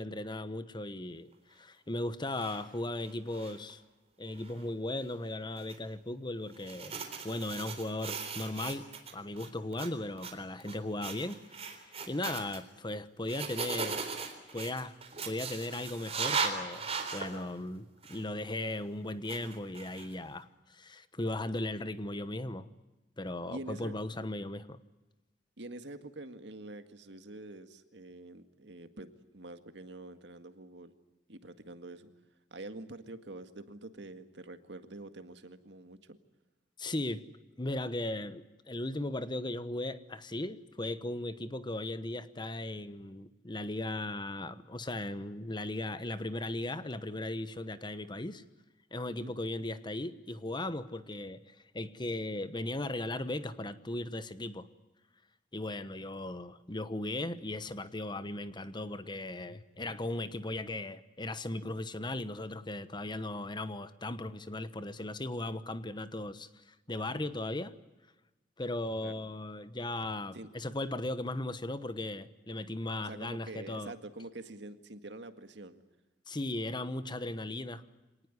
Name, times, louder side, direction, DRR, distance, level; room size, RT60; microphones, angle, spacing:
voice 1, 0.0-3.8 4.2-7.0 7.2-14.9 15.2-22.7 23.2-24.8 36.8-37.2 37.6-48.4 48.9-54.7 55.5-67.7 68.6-73.9 76.3-77.8, left 1 dB, 25° left, 13 dB, 1.1 m, -37 dB
sound 1, 2.3-2.6 3.0-3.7 4.4-4.6 5.6-5.8 6.5-9.1 9.4-9.9 10.2-10.3 10.6-10.8 11.0-12.6 13.3-17.4 18.0-18.2 19.3-20.2, right 5 dB, 35° right, 3.8 m, -38 dB
voice 2, 23.5-24.0 25.6-30.9 31.3-32.1 32.5-36.2 49.1-49.3 69.0-69.2 70.3-70.5 73.0-75.8, right 2 dB, 75° right, 9 dB, 1.9 m, -46 dB
25.5 x 19.0 x 9.8 m, 1.1 s
head